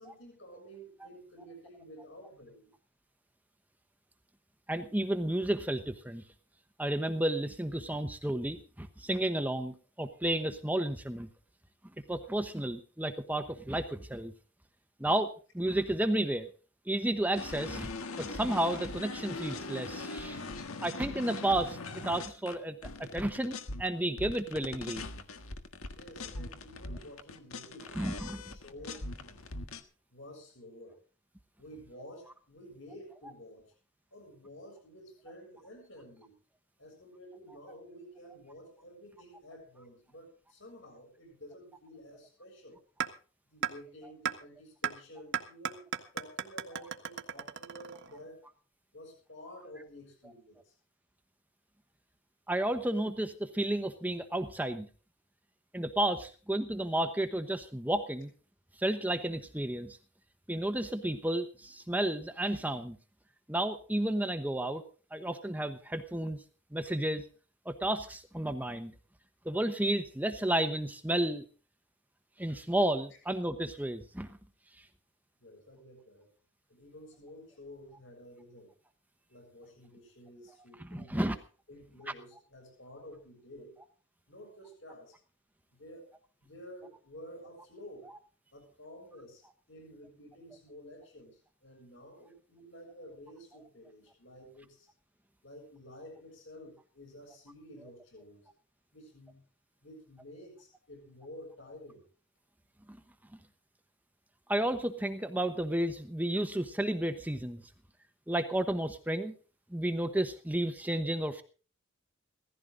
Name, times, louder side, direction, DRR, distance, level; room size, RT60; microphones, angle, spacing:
voice 1, 0.0-2.7 25.9-28.0 28.3-29.3 30.1-31.0 31.6-33.6 34.1-36.3 36.8-42.8 43.5-45.9 46.1-48.4 48.9-50.7 75.4-76.3 76.7-78.7 79.3-81.3 81.7-83.8 84.3-85.2 85.7-86.1 86.4-88.1 88.5-94.9 95.4-98.5 98.9-99.4 99.8-102.0, equal, 60° left, 2 dB, 7.1 m, -51 dB
voice 2, 4.7-6.2 6.8-11.3 12.1-14.3 15.0-16.5 16.9-17.9 18.2-20.4 20.8-25.1 28.0-28.4 52.5-54.9 55.7-58.3 58.8-60.0 60.5-63.0 63.5-64.8 65.1-66.4 66.7-67.2 67.6-68.9 69.4-71.4 72.4-74.3 80.9-81.4 102.9-103.0 104.5-107.6 108.3-109.4 109.7-111.4, right 1 dB, 10° right, 8 dB, 0.9 m, -32 dB
sound 1, 17.4-23.9 24.2-29.8, left 3 dB, 80° left, 1.6 m, -41 dB
sound 2, 43.0-43.1 43.6-43.7 44.3-44.4 44.8-44.9 45.3-48.3, right 7 dB, 55° right, 1.5 m, -34 dB
17.0 x 15.0 x 3.8 m, 0.38 s
head